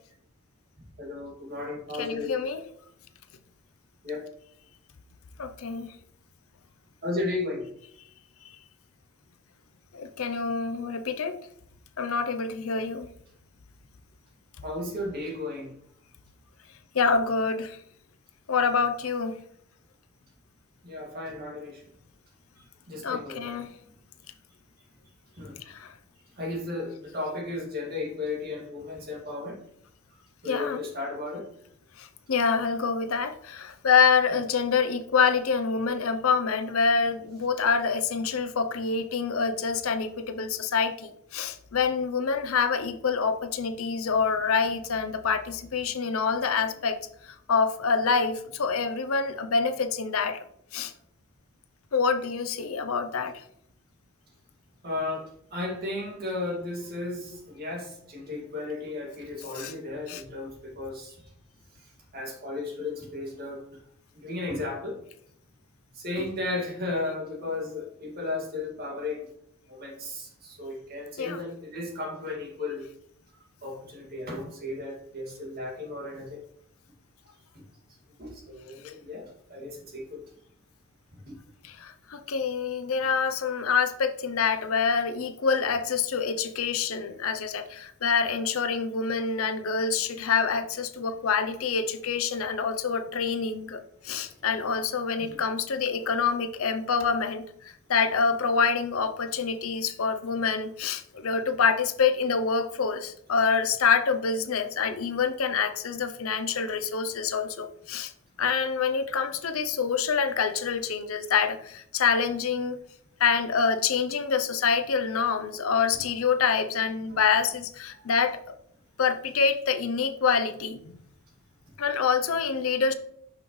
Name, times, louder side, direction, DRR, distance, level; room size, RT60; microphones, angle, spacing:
voice 1, 1.0-2.3 4.0-4.3 7.0-7.6 14.6-15.7 20.8-21.8 22.9-23.5 25.4-25.5 26.4-29.6 30.4-31.4 54.8-61.1 62.1-63.6 64.2-65.0 66.0-69.3 69.7-72.8 73.6-76.4 78.2-80.2 81.3-81.4 95.2-95.4 117.1-117.2, left 2 dB, 45° right, -1 dB, 2.1 m, -34 dB
voice 2, 1.9-2.6 5.4-5.9 9.9-11.4 12.0-13.1 16.9-17.8 18.5-19.4 23.0-23.7 25.7-25.9 30.5-30.8 32.0-47.0 47.2-50.4 50.7-50.9 51.9-53.4 59.5-59.7 60.1-60.2 71.2-71.4 81.6-108.1 108.4-112.8 113.2-118.4 119.0-120.9 121.8-122.9, left 5 dB, 85° left, 9 dB, 0.6 m, -26 dB
6.2 x 5.7 x 3.1 m, 0.69 s
head